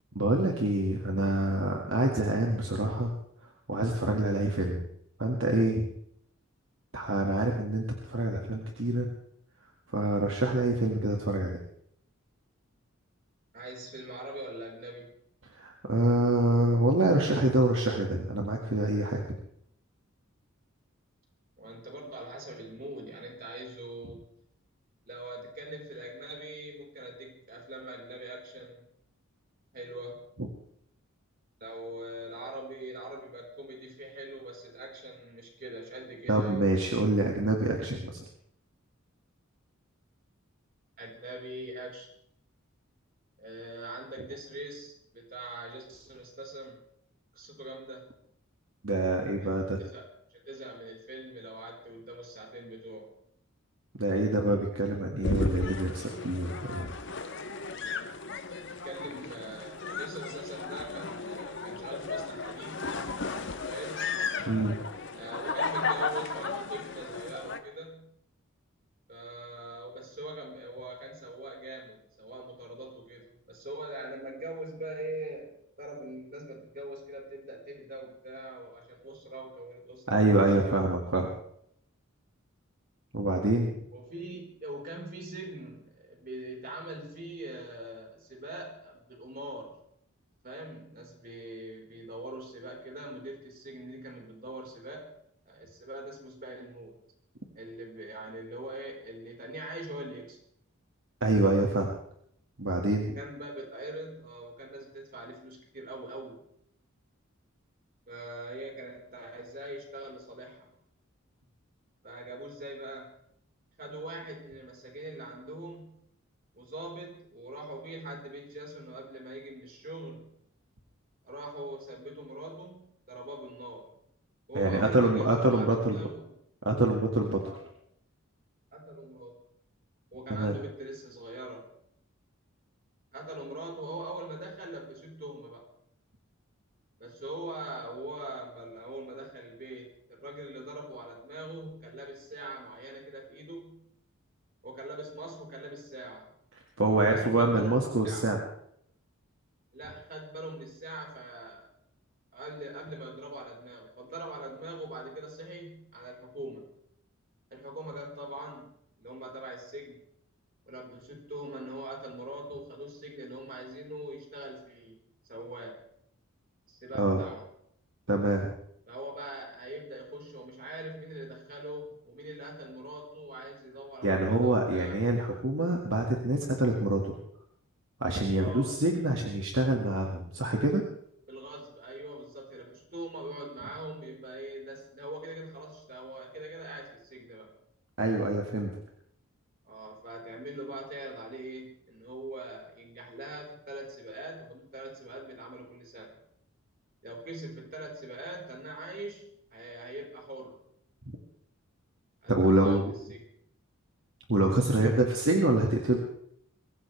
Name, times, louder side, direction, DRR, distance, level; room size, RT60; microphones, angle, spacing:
voice 1, 0.1-3.1 3.7-4.8 5.2-5.9 6.9-9.1 9.9-11.6 15.6-19.2 36.3-38.2 48.8-49.8 54.0-56.9 64.5-64.8 80.1-81.3 83.1-83.8 101.2-101.9 102.6-103.2 124.5-126.0 126.7-127.5 130.3-130.6 146.8-148.4 167.0-167.2 168.1-168.5 174.0-177.2 178.0-180.8 188.0-188.7 202.3-202.9 204.3-206.0, right 2 dB, 65° right, 1 dB, 1.9 m, -26 dB
voice 2, 13.5-15.1 21.6-24.2 25.1-28.9 29.7-30.2 31.6-36.6 41.0-42.1 43.4-46.8 47.3-48.0 49.4-50.0 50.3-53.1 58.7-62.9 63.7-64.1 65.1-68.1 69.1-81.2 83.9-89.8 90.4-95.1 95.5-97.0 97.6-100.4 103.2-106.4 108.1-110.7 112.0-113.1 113.8-116.0 116.5-120.3 121.2-123.9 124.5-126.3 127.4-127.7 128.7-129.4 130.1-131.7 133.1-135.6 137.0-143.9 144.6-146.3 147.0-148.3 149.7-151.7 152.3-156.7 157.5-158.7 159.0-160.0 160.7-165.0 165.3-165.8 166.7-167.4 168.9-175.0 178.4-178.8 181.3-187.5 189.6-196.1 197.0-199.2 199.5-200.6 202.2-203.2, right 1 dB, 45° right, 0 dB, 4.4 m, -42 dB
sound 1, 55.2-67.6, left 4 dB, 60° left, 1.2 m, -34 dB
23.5 x 15.5 x 3.3 m, 0.69 s
head